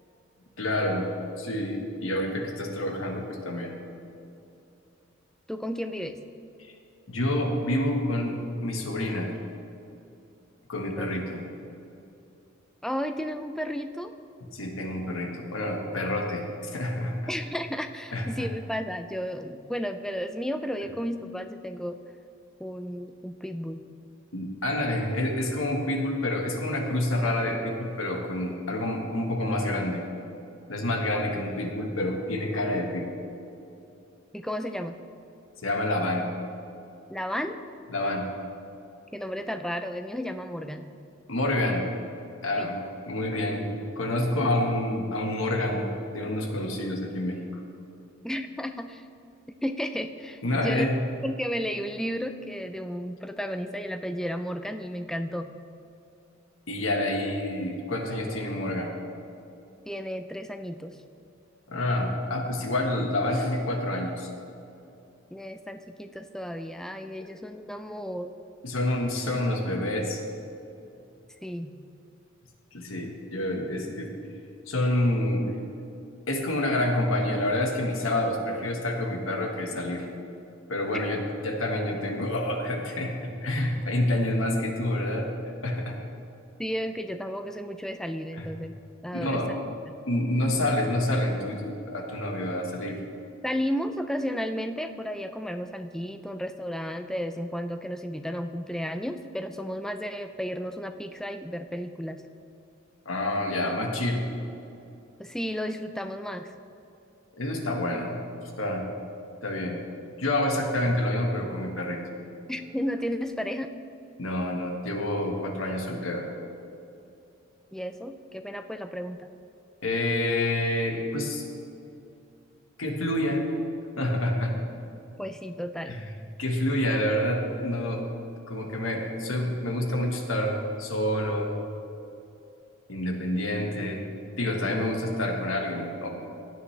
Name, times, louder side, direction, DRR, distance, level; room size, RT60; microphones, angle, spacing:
voice 1, 0.6-1.1 1.4-3.7 7.1-9.3 10.7-11.4 14.5-17.2 18.1-18.5 24.3-30.0 30.7-33.1 35.6-36.3 37.9-38.3 41.3-41.8 42.4-42.8 43.1-43.7 43.9-47.5 50.4-51.0 56.7-58.9 61.7-64.3 68.6-70.2 72.7-74.1 74.7-75.4 76.3-80.1 80.7-85.4 85.6-86.0 88.4-88.5 89.1-89.5 90.1-93.0 103.0-104.3 107.3-108.3 108.6-108.8 109.4-109.8 110.2-112.0 114.2-116.3 119.8-121.4 122.8-123.4 124.0-124.6 125.9-126.1 126.4-128.1 128.5-131.5 132.9-134.0 134.4-136.1, left 1 dB, 90° left, 2 dB, 1.4 m, -28 dB
voice 2, 5.5-6.2 11.0-11.1 12.8-14.1 17.3-22.0 22.6-23.8 31.1-31.2 34.3-34.9 37.1-37.6 39.1-40.9 42.6-42.7 48.2-49.0 49.6-50.9 51.2-55.5 59.9-61.0 65.3-68.3 71.4-71.7 80.9-81.0 86.6-88.7 89.0-89.4 89.9-90.0 93.4-102.2 105.2-106.5 112.5-113.7 117.7-119.3 125.2-125.9 126.9-127.0, equal, 5° left, 7 dB, 0.4 m, -33 dB
15.5 x 9.3 x 3.3 m, 2.8 s
head